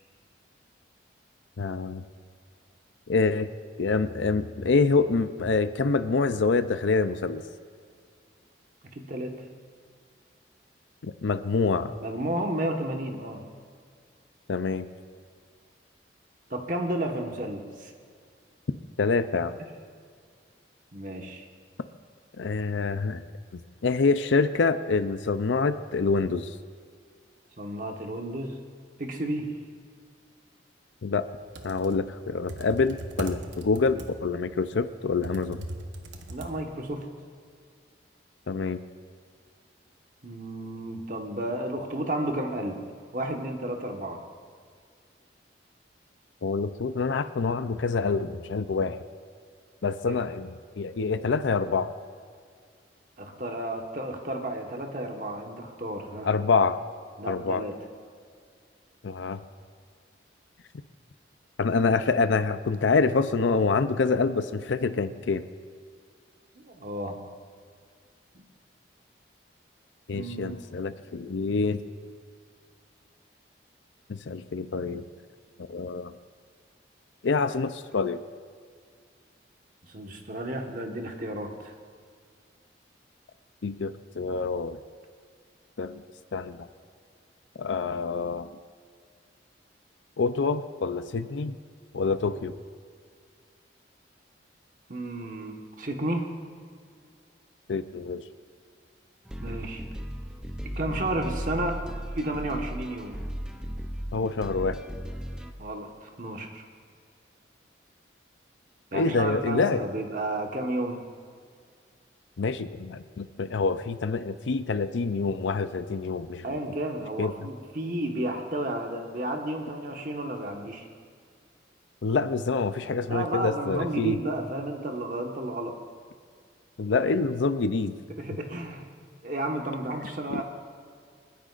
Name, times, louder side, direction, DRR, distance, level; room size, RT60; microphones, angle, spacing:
voice 1, 1.6-2.0 3.1-3.5 3.8-7.4 11.0-11.9 14.5-14.9 19.0-19.6 22.4-23.2 23.8-26.5 31.0-31.2 31.6-35.6 38.5-38.8 46.4-49.0 49.8-51.9 56.2-56.8 57.3-57.6 59.0-59.4 61.6-65.4 70.1-71.8 74.1-75.0 75.7-76.1 77.2-78.2 83.6-84.8 85.8-86.0 86.3-86.7 87.6-88.5 90.2-91.5 91.9-92.5 97.7-98.2 104.1-104.8 108.9-109.8 112.4-116.6 117.2-117.5 122.0-124.2 126.8-128.0 130.3-130.4, left 4 dB, 85° left, 11 dB, 0.5 m, -26 dB
voice 2, 8.9-9.3 12.0-13.4 16.5-17.9 20.9-21.4 27.6-28.6 29.0-29.5 36.3-37.1 40.2-42.8 43.1-44.2 50.1-50.2 53.2-56.3 57.2-57.8 66.7-67.2 70.1-70.6 79.9-81.7 94.9-96.3 99.4-99.8 100.8-101.8 102.1-103.2 105.6-106.6 108.9-111.0 116.4-120.9 123.1-125.8 128.2-128.9 129.2-130.4, right 1 dB, 45° right, 2 dB, 1.4 m, -32 dB
Computer keyboard, 31.3-36.9, right 1 dB, 75° right, 1.0 m, -40 dB
sound 1, 99.3-105.5, equal, 5° right, 0.6 m, -36 dB
28.5 x 10.0 x 2.5 m, 2.1 s
head